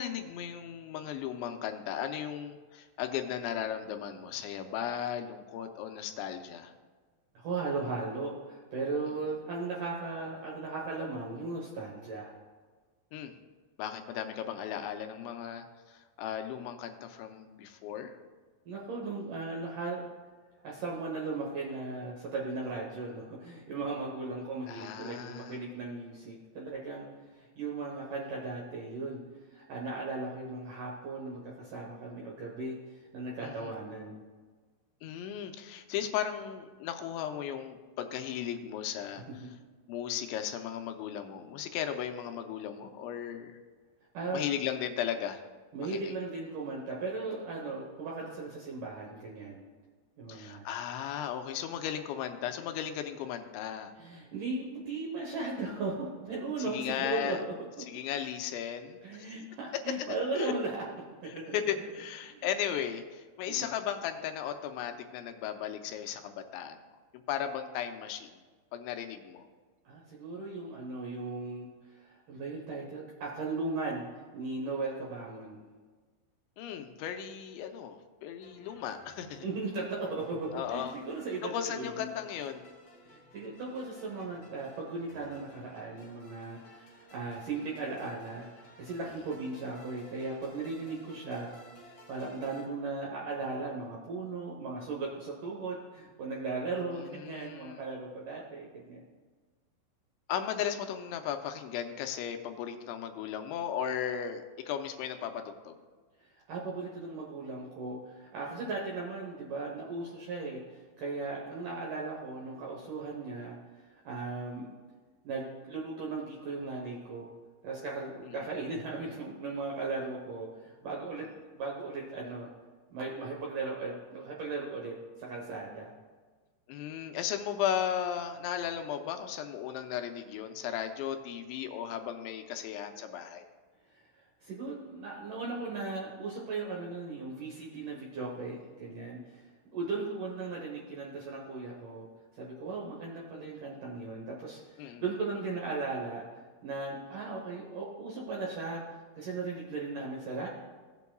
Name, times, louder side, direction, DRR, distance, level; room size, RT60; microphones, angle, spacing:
voice 1, 0.0-6.7 13.1-13.3 13.8-18.2 24.7-25.6 33.4-33.8 35.0-39.2 39.9-43.6 44.3-45.4 45.9-46.1 50.3-53.9 56.6-57.4 57.9-59.3 60.4-60.5 61.3-66.8 67.1-68.4 68.7-69.5 76.6-79.5 80.5-81.0 81.4-82.7 97.2-97.8 100.3-105.8 118.2-118.5 126.7-133.5 144.8-145.0, left 9 dB, 85° left, 6 dB, 2.9 m, -36 dB
voice 2, 7.3-12.3 18.7-20.0 20.6-29.2 29.5-34.2 39.4-39.5 44.1-44.4 45.7-49.6 50.2-50.7 54.0-57.5 59.0-60.8 61.2-61.6 62.2-62.5 63.5-63.7 69.9-75.7 79.4-82.1 83.0-91.5 91.8-99.1 106.3-113.6 113.9-114.7 115.2-117.3 117.6-121.3 121.5-122.5 122.9-125.9 133.9-139.5 139.7-142.1 142.3-146.3 146.6-150.5, right 3 dB, 70° right, -3 dB, 2.0 m, -37 dB
sound 1, 78.4-92.7, left 1 dB, 50° left, 1.4 m, -57 dB
16.0 x 8.2 x 2.3 m, 1.4 s
omnidirectional pair, 5.2 m